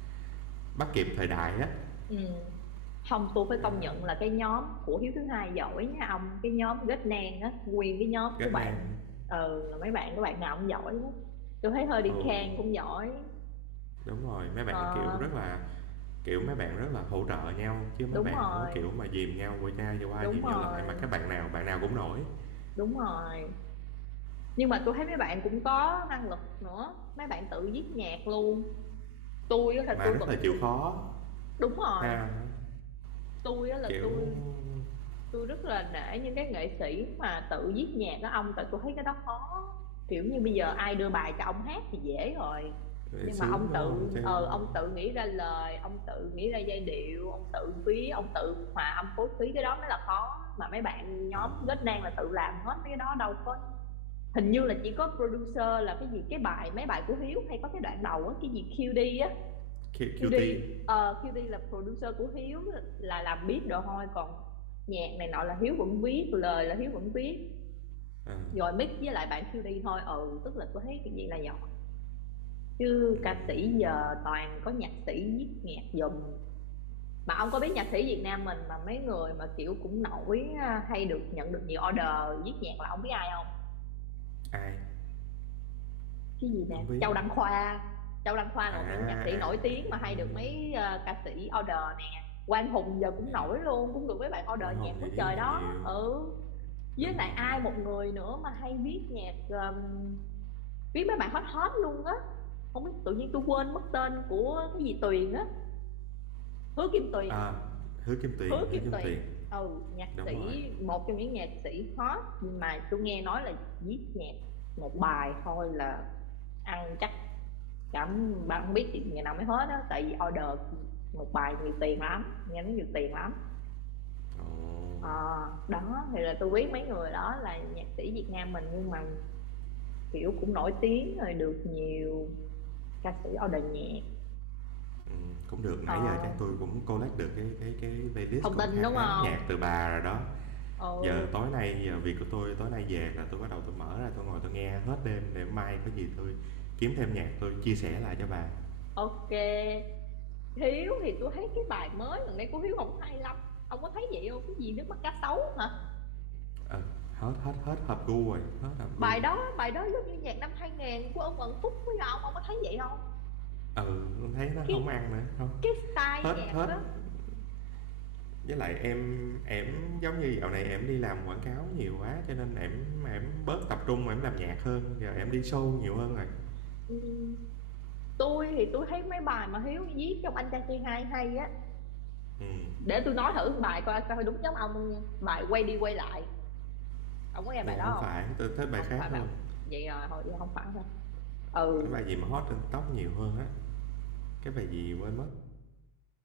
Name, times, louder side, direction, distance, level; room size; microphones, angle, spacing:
voice 1, 0.7-1.7 3.6-4.1 8.4-8.9 12.1-12.5 14.1-15.6 16.3-22.3 29.9-31.0 32.0-32.5 33.9-34.8 43.1-44.7 51.3-51.7 60.0-60.6 68.3-68.5 73.1-73.9 84.5-84.8 86.8-87.1 88.7-89.6 90.0-90.5 93.3-93.5 94.6-95.9 97.0-97.6 107.3-107.6 108.1-109.2 110.1-110.6 124.4-125.1 135.1-140.3 141.0-146.3 146.8-148.5 156.7-156.8 157.2-159.2 163.8-165.5 166.2-166.7 168.4-176.3 182.4-182.7 187.6-189.3 191.8-193.5 194.4-195.3, right 9 dB, 85° right, 1.3 m, -34 dB
voice 2, 2.1-2.6 3.0-8.9 9.3-11.1 11.6-13.3 14.7-15.3 18.1-18.9 20.2-21.0 22.8-23.6 24.6-28.7 29.5-30.4 31.6-32.2 33.4-34.4 35.3-39.8 40.1-42.8 43.2-53.7 54.3-59.3 60.2-60.6 60.9-64.4 64.9-67.4 68.5-71.6 72.8-76.4 77.3-83.4 86.4-87.8 88.3-92.2 92.5-96.3 97.0-100.2 100.9-102.2 102.7-105.5 106.8-107.4 108.5-109.1 109.5-114.3 114.8-116.1 116.7-117.1 117.9-120.9 121.1-123.4 125.0-129.2 130.1-132.4 133.0-134.0 135.9-136.4 138.4-139.4 140.8-141.3 149.0-149.8 150.6-153.4 153.7-155.7 159.0-163.0 164.7-164.8 165.6-166.8 175.2-175.6 176.9-177.4 178.2-181.5 182.8-186.3 187.3-188.0 189.0-189.2 189.7-190.9 191.5-191.9, left 11 dB, 85° left, 2.1 m, -33 dB
24.5 x 9.6 x 2.4 m
omnidirectional pair, 3.6 m